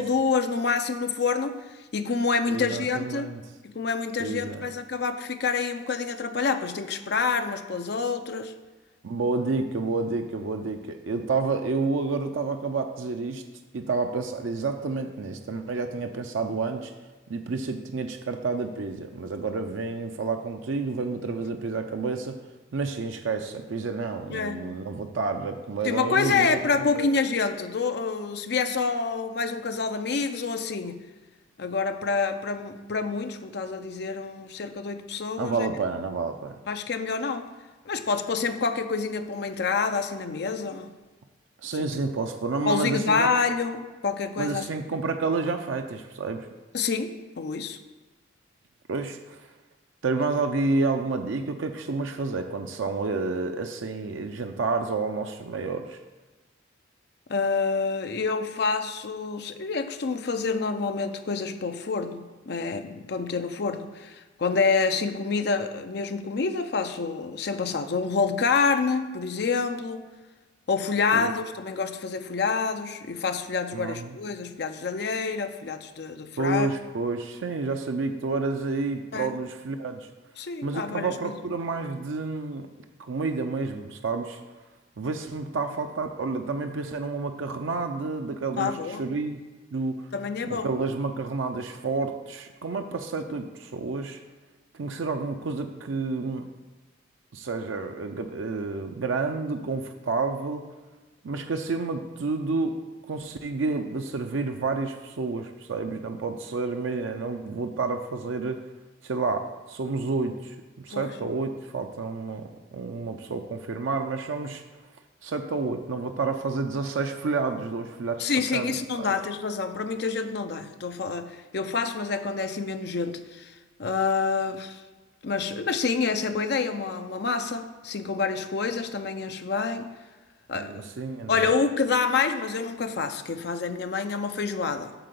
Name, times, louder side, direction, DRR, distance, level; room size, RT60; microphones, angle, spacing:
voice 1, 0.0-1.6 1.9-3.3 3.6-8.5 24.3-24.6 25.8-31.1 31.6-35.7 36.7-37.5 37.9-40.9 41.8-41.9 42.7-44.6 46.7-47.8 57.3-70.1 70.7-76.7 79.1-79.4 80.4-81.4 88.6-89.0 90.1-90.7 110.9-111.1 118.2-123.5 123.8-124.8 125.2-129.9 130.5-130.8 131.3-134.9, left 4 dB, 55° left, 8 dB, 0.5 m, -27 dB
voice 2, 2.5-3.4 4.2-4.7 9.0-13.4 13.7-16.9 17.3-22.4 22.7-27.1 35.4-36.6 41.6-43.3 44.4-46.5 48.9-49.5 50.0-56.0 71.1-71.3 73.7-74.2 76.4-80.1 80.6-82.7 83.0-84.4 85.0-89.4 89.7-90.0 90.5-94.2 94.7-96.4 97.3-100.6 101.2-102.8 103.1-108.6 109.0-110.6 110.8-114.6 115.2-118.3 118.5-119.1 130.5-131.5, right 3 dB, 75° right, 5 dB, 0.5 m, -29 dB
7.8 x 3.9 x 6.7 m, 1.2 s
head